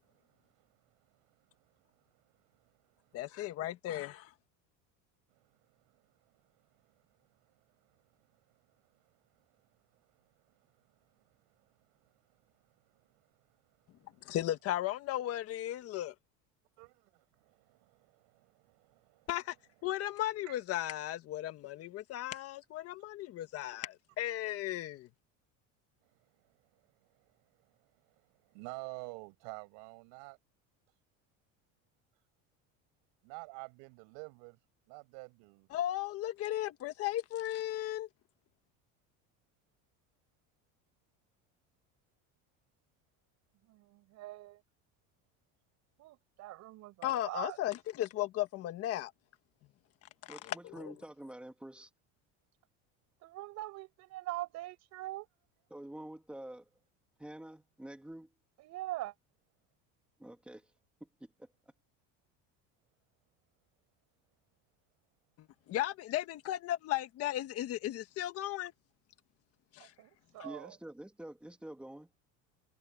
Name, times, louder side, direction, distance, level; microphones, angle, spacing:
voice 1, 0.0-3.2 5.3-14.4 16.8-19.3 20.5-20.6 26.0-30.4 33.2-35.7, right 31 dB, 75° right, 5.9 m, -53 dB
voice 2, 3.1-4.3 14.2-16.1 19.3-19.5 19.8-25.1 35.7-38.1 47.0-49.1 50.2-50.9 65.7-68.7 69.7-69.9, left 13 dB, 40° left, 1.5 m, -36 dB
voice 3, 43.6-44.6 46.0-47.6 53.2-55.3 58.6-59.1 69.8-70.7, right 16 dB, 50° right, 5.6 m, -43 dB
voice 4, 50.3-51.9 55.7-56.7 57.2-58.3 60.2-60.7 61.0-61.5 70.4-72.1, right 1 dB, 5° right, 2.6 m, -47 dB
cardioid pair, 170°, 35 cm